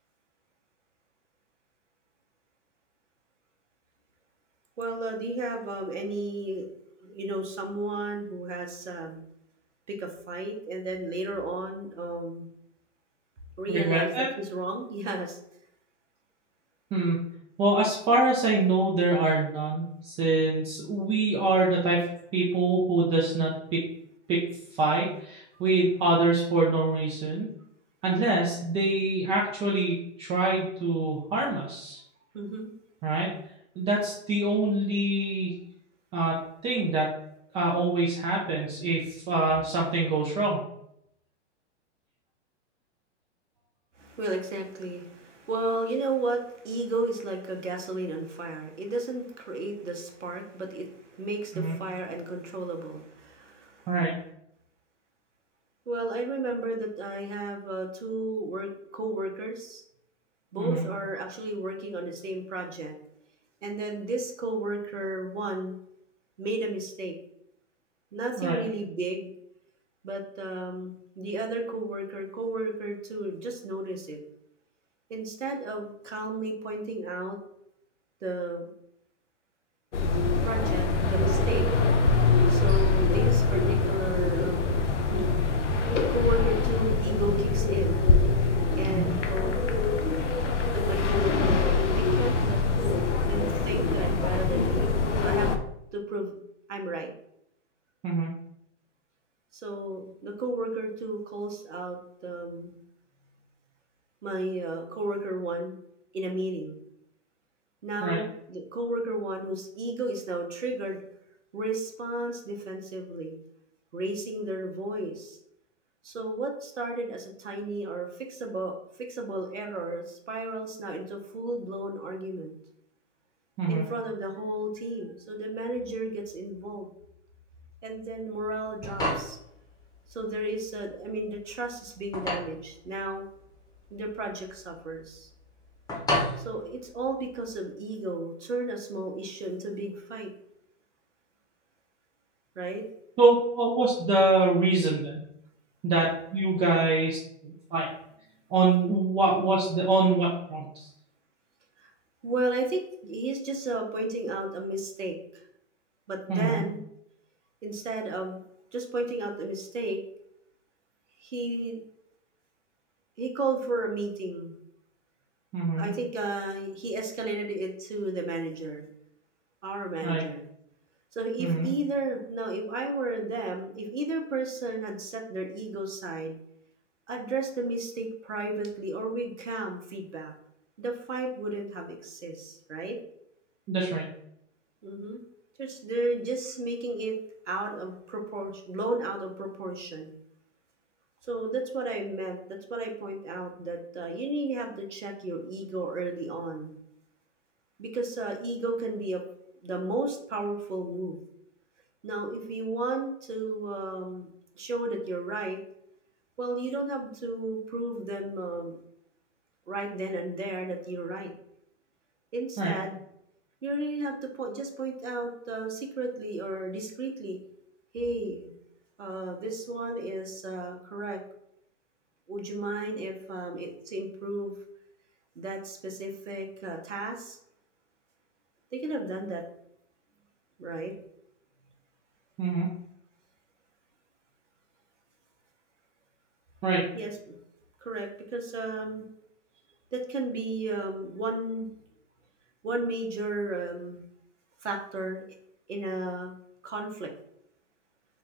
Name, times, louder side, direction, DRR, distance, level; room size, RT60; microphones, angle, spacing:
voice 1, 4.8-6.7 7.0-9.2 9.9-12.5 13.6-14.1 14.4-15.4 32.3-32.7 44.0-53.9 55.9-59.8 60.5-62.9 63.6-65.8 66.4-67.1 68.1-69.3 70.0-74.2 75.1-77.4 78.2-78.7 80.4-81.7 82.5-84.8 85.1-85.3 86.1-88.0 88.8-89.7 90.7-92.6 93.2-94.9 95.2-95.6 95.9-96.4 96.7-97.1 99.5-102.8 104.2-105.7 106.1-106.8 107.8-111.0 111.5-113.4 113.9-115.4 116.0-118.7 119.1-122.5 123.7-126.9 127.8-129.4 130.1-133.3 133.9-135.3 136.4-140.3 142.6-142.8 151.8-151.9 152.2-155.4 156.1-156.8 157.6-158.4 158.7-160.0 161.2-161.8 163.2-164.5 165.8-168.9 169.6-170.4 171.1-176.3 177.1-180.3 180.8-183.0 184.8-185.2 185.6-187.1 187.5-190.1 191.2-196.8 197.8-199.2 199.6-201.2 202.0-204.3 204.6-205.6 206.4-208.8 209.7-211.3 212.3-213.0 213.6-217.4 217.9-218.5 219.0-221.2 222.3-224.5 225.4-227.4 228.7-229.4 230.6-230.9 236.9-237.4 237.8-239.0 239.9-241.7 242.6-244.0 244.6-245.2 245.7-246.3 246.6-247.1, right 2 dB, 85° right, 2 dB, 0.8 m, -33 dB
voice 2, 13.7-14.3 16.9-17.2 17.6-22.1 22.3-23.8 24.3-24.4 24.8-27.5 28.0-32.0 33.0-33.3 33.8-35.5 36.1-37.1 37.5-40.6 51.5-51.7 53.9-54.1 60.6-60.9 68.4-68.6 88.9-89.1 98.0-98.3 108.0-108.2 123.6-123.8 143.2-145.2 145.8-147.9 148.5-150.9 156.3-156.6 165.5-165.9 170.0-170.3 171.4-171.7 183.7-184.1 212.6-212.7 232.4-232.7 236.6-236.8, right 3 dB, 15° right, -3 dB, 0.4 m, -25 dB
sound 1, 79.9-95.6, left 3 dB, 80° left, 0.6 m, -24 dB
sound 2, 128.6-137.6, left 1 dB, 10° left, 0.9 m, -34 dB
4.1 x 2.2 x 3.3 m, 0.75 s
figure-of-eight pair, 110°, 35 cm